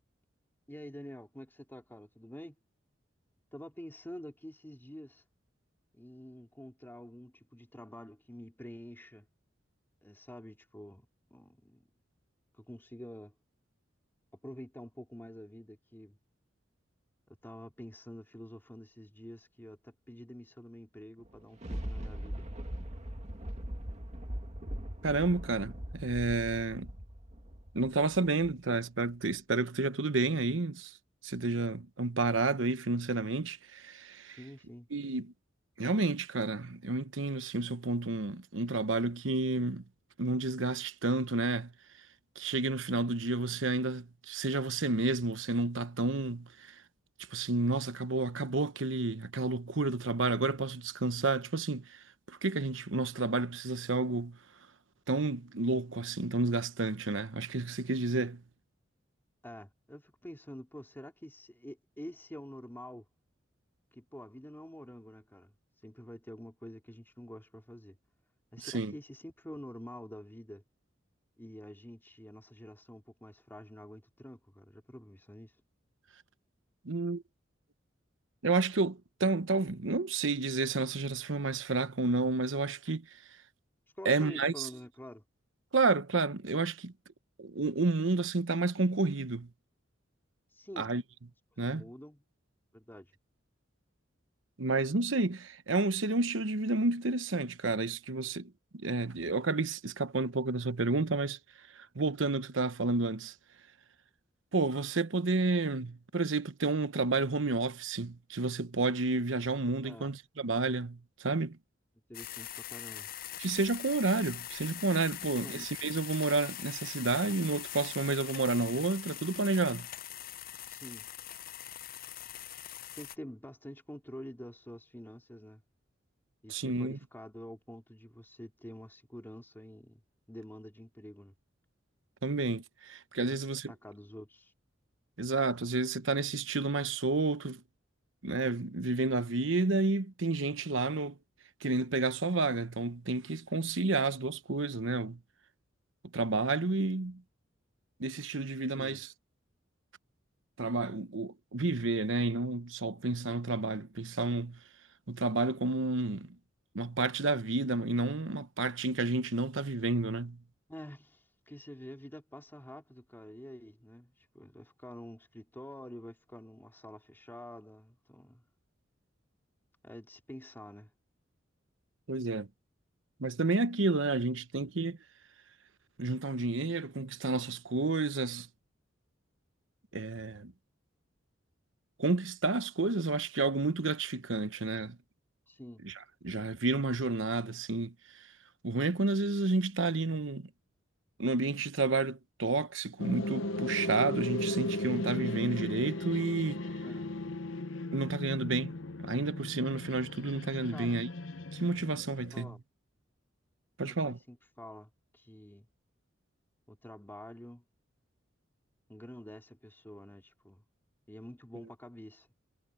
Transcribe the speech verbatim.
E aí, Daniel, como é que você tá, cara? Tudo bem? Tava pensando aqui esses dias em encontrar algum tipo de trabalho que me preencha, é, sabe? Tipo, um, que eu consiga aproveitar um pouco mais a vida, que eu tava pensando, filosofando esses dias, que eu até pedi demissão do meu emprego pra dar um tempo na minha vida. Caramba, cara. É, Não tava sabendo, tá? Espero que, espero que esteja tudo bem aí, você esteja amparado aí financeiramente. Sim, sim. E realmente, cara, eu entendo assim o seu ponto, um, um trabalho que não desgaste tanto, né? Que chegue no final do dia você ainda seja você mesmo, você não tá tão, tipo assim, nossa, acabou, acabou aquele, aquela loucura do trabalho, agora eu posso descansar. Tipo assim, por que que a gente, o nosso trabalho precisa ser algo tão louco assim, tão desgastante, né? Acho que é isso que você quis dizer. É, eu fico pensando, pô, será que esse, e- esse é o normal? Que, pô, a vida não é um morango, né, cara? Sempre vai ter alguma coisa que a gente não gosta pra fazer. Mas será que Sim. esse sempre foi o normal da vida? E a gente, a nossa geração é um pouco mais frágil, não aguenta o tranco, cara. Já parou pra pensar nisso? Hum, Eu acho que eu tal, tal, não sei dizer se a nossa geração é mais fraca ou não, mas eu acho que é Escolatalmente falando, mais. né, claro? Claro, claro, eu acho que o, o mundo assim tá mais concorrido. Sim, Aí, as coisas né? mudam, verdade. Mas não sei, é um, seria um estilo de vida muito interessante, cara. Isso que você. É, eu acabei escapando um pouco da sua pergunta, mas voltando ao que você estava falando antes. Pô, você poder, por exemplo, ter um trabalho home office, que você pode viajar o mundo Ah, enquanto você trabalha, sabe? interessante pra caramba. Que seja com horário, que seja com horário. Pô, Não, esse mês eu vou morar nessa cidade, no outro próximo mês eu vou morar na outra, tudo planejado. sim. Tem que ter bastante controle das suas finanças, né? E ser Sim, qualificado ao ponto de você ter uma segurança em demanda de emprego, né? também. Porque às Não vezes se você. destacar dos outros. Exato, às vezes você tá nesse estilo mais solto, né, vivendo a vida e tem gente lá no querendo pegar sua vaga. Então tem que conciliar as duas coisas, né? O, o trabalho e esse estilo de vida Sim. mais trabalho, o, o viver, né? E não só pensar no trabalho, pensar no, no trabalho como um- uma parte da vida e não uma parte em que a gente não tá vivendo, né? É, porque você vê, a vida passa rápido, cara. E aí, né? Tipo, vai ficar num escritório, vai ficar numa sala fechada. Então, é de se pensar, né? Pois é. Mas também é aquilo, né? A gente tem que juntar um dinheiro, conquistar nossas coisas. Conquistar as coisas, eu acho que é algo muito gratificante, né? Sim, Já, já vira uma jornada, assim. O ruim é quando às vezes a gente tá ali num, num ambiente de trabalho tóxico, muito puxado, a gente sente que não tá vivendo direito e é. não tá ganhando bem. Ainda por cima, no final de tudo, não tá ganhando bem. Chato. Aí, que motivação vai ter? Ó, Pode meu pai falar. sempre fala que o trabalho engrandece a pessoa, né? Tipo, e é muito bom pra cabeça.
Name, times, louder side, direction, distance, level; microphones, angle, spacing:
voice 1, 0.7-2.6 3.5-5.2 5.9-9.3 10.0-11.1 11.3-11.8 12.5-13.3 14.4-16.2 17.3-22.5 34.3-34.9 59.4-63.0 63.9-65.5 65.8-68.0 68.5-70.6 71.4-75.5 84.0-85.2 90.5-90.9 91.5-92.2 92.7-93.2 109.8-110.1 112.1-113.1 115.2-115.7 120.7-121.1 122.9-125.6 126.4-130.0 130.3-131.3 133.3-134.5 148.8-149.0 160.7-168.4 169.8-170.9 185.5-185.9 196.8-197.1 200.7-201.0 202.3-202.6 203.8-205.7 206.7-207.6 208.9-210.6 211.1-212.3, equal, 10° left, 2.9 m, -48 dB
Thunder, 21.2-28.7 29.2-29.3, equal, 40° right, 2.5 m, -41 dB
voice 2, 25.0-26.9 27.7-30.9 31.2-34.4 34.9-35.3 35.8-39.8 40.2-41.7 42.4-46.7 47.3-52.0 52.3-54.4 55.1-58.4 68.6-68.9 76.8-77.2 78.4-83.1 84.0-84.7 85.7-86.9 87.4-89.5 90.8-91.0 91.6-91.8 94.6-101.4 101.7-103.3 104.5-111.6 113.4-119.9 126.5-127.0 132.2-133.7 135.2-137.6 138.2-141.2 141.6-145.2 146.1-147.2 148.0-149.1 150.6-154.6 155.1-156.3 156.7-160.4 172.1-172.5 173.2-175.0 176.0-178.5 179.9-180.5 182.0-185.0 185.8-185.9 186.2-187.9 188.6-190.5 191.2-196.6 197.9-198.7 199.0-201.1 201.5-202.5 203.8-204.2, right 3 dB, 80° right, 1.0 m, -30 dB
sound 1, 112.1-123.2, left 12 dB, 50° left, 0.6 m, -43 dB
sound 2, 193.0-202.3, left 1 dB, 90° left, 1.0 m, -36 dB
head